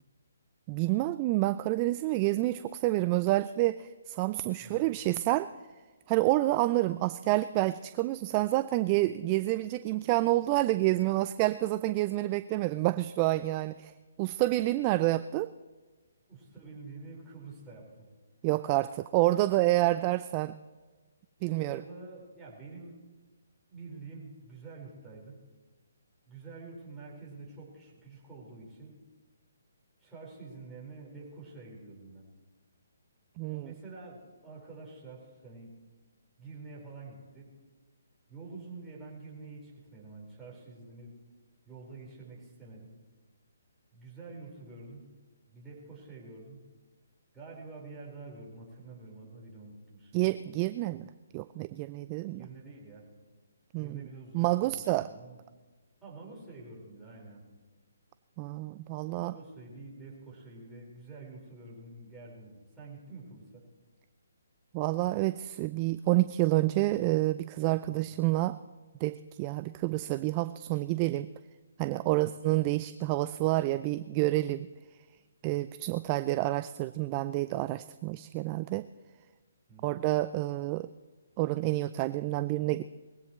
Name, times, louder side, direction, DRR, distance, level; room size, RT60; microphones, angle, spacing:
voice 1, 0.7-5.5 6.1-13.9 14.2-15.5 18.4-20.6 21.4-21.8 33.4-33.7 50.1-52.5 53.7-54.1 54.3-55.1 58.4-59.3 64.7-68.6 69.0-71.3 71.8-74.7 75.4-78.9 79.8-80.9 81.4-82.9, right 17 dB, 30° right, 14 dB, 0.3 m, -28 dB
voice 2, 4.6-4.9 16.3-18.1 21.4-23.0 23.7-25.4 26.3-29.0 30.0-32.3 33.5-35.7 36.4-37.5 38.3-41.2 41.6-42.9 43.9-45.1 45.5-46.6 47.3-50.3 52.3-53.1 53.8-55.4 56.0-57.4 59.2-63.6 67.9-68.1 79.7-80.0, right 3 dB, 10° right, -6 dB, 4.8 m, -47 dB
21.0 x 16.0 x 3.1 m, 1.3 s
figure-of-eight pair, 145°, 0 cm